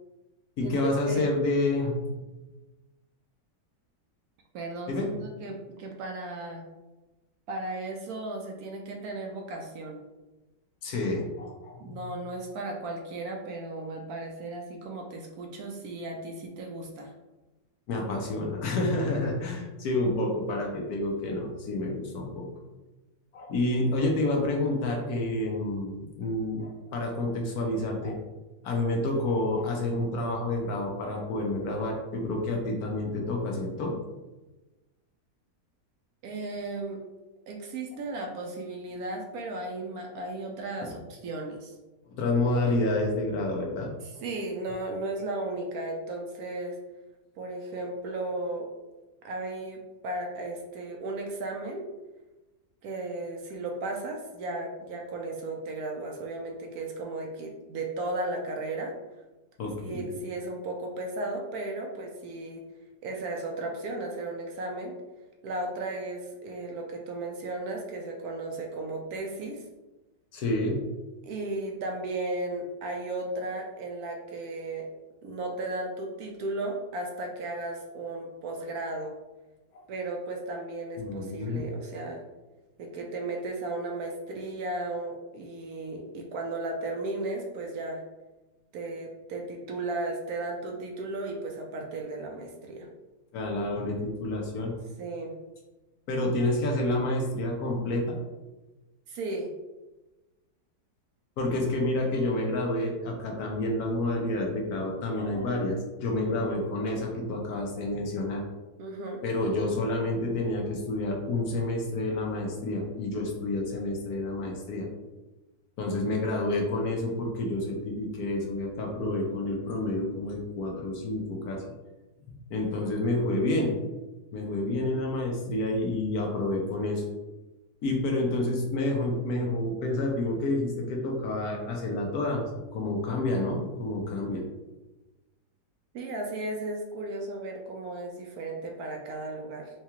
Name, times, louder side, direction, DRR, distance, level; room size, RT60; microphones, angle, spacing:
voice 1, 0.6-2.0 4.9-5.2 10.8-12.0 17.9-22.5 23.3-28.2 28.6-33.9 40.8-40.9 42.1-43.9 59.6-60.1 70.3-70.8 81.0-81.6 93.3-94.7 96.1-98.2 101.4-108.4 109.2-114.9 115.8-121.6 122.5-123.7 124.3-127.0 127.8-132.4 132.7-134.4, left 2 dB, 70° left, 0 dB, 1.1 m, -29 dB
voice 2, 4.5-6.6 7.5-10.0 11.8-17.1 36.2-37.0 37.5-41.7 44.0-46.8 47.4-48.7 49.2-51.8 52.8-58.9 59.8-62.6 63.0-64.9 65.4-69.6 71.2-74.9 75.2-79.1 79.9-82.2 82.8-88.0 88.7-92.9 95.0-95.4 99.1-99.5 106.1-106.5 108.8-109.2 135.9-139.7, right 2 dB, 70° right, 2 dB, 1.0 m, -35 dB
4.6 x 2.3 x 2.9 m, 1.1 s
omnidirectional pair, 1.8 m